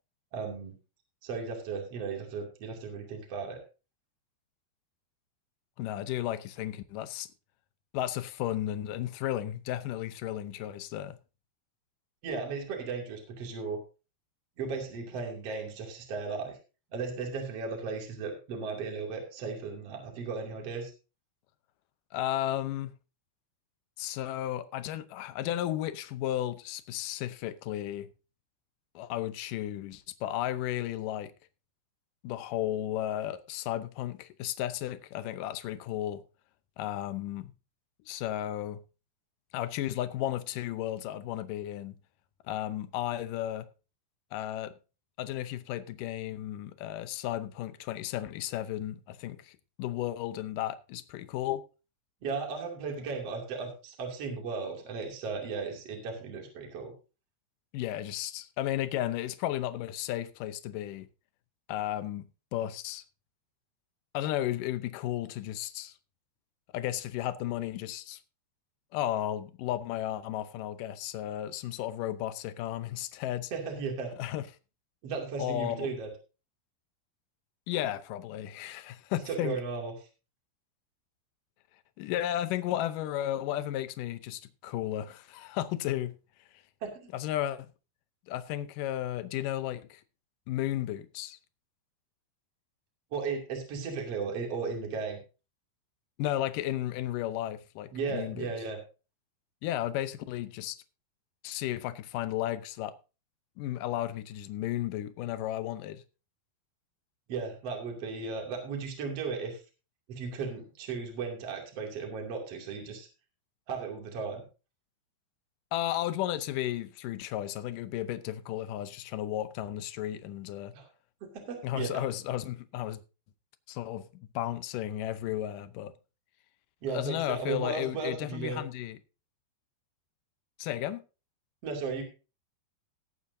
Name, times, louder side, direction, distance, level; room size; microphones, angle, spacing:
voice 1, 0.3-0.7 1.2-3.6 12.2-13.8 14.6-16.6 16.9-20.9 52.2-56.9 73.5-74.1 75.0-76.1 79.3-79.9 86.8-87.1 93.1-95.2 97.9-98.8 107.3-109.6 110.1-113.1 113.7-114.4 120.7-120.9 121.2-122.0 126.8-128.6 131.6-132.0, right 5 dB, 40° right, 3.3 m, -36 dB
voice 2, 5.8-7.3 7.9-11.2 22.1-22.9 24.0-28.1 29.0-31.3 32.2-36.2 36.8-37.5 38.1-38.8 39.5-42.0 42.5-43.7 44.3-44.7 45.2-51.6 57.7-61.1 61.7-63.0 64.1-66.0 66.7-68.2 68.9-73.5 74.2-74.4 75.4-75.9 77.7-79.6 82.0-86.1 87.1-87.7 88.3-90.0 90.5-91.4 96.2-98.5 99.6-100.8 101.4-102.9 103.6-106.0 115.7-120.7 121.6-123.0 123.7-125.9 126.9-129.0 130.6-131.0, left 13 dB, 80° left, 1.9 m, -34 dB
19.0 x 8.6 x 2.7 m
omnidirectional pair, 4.8 m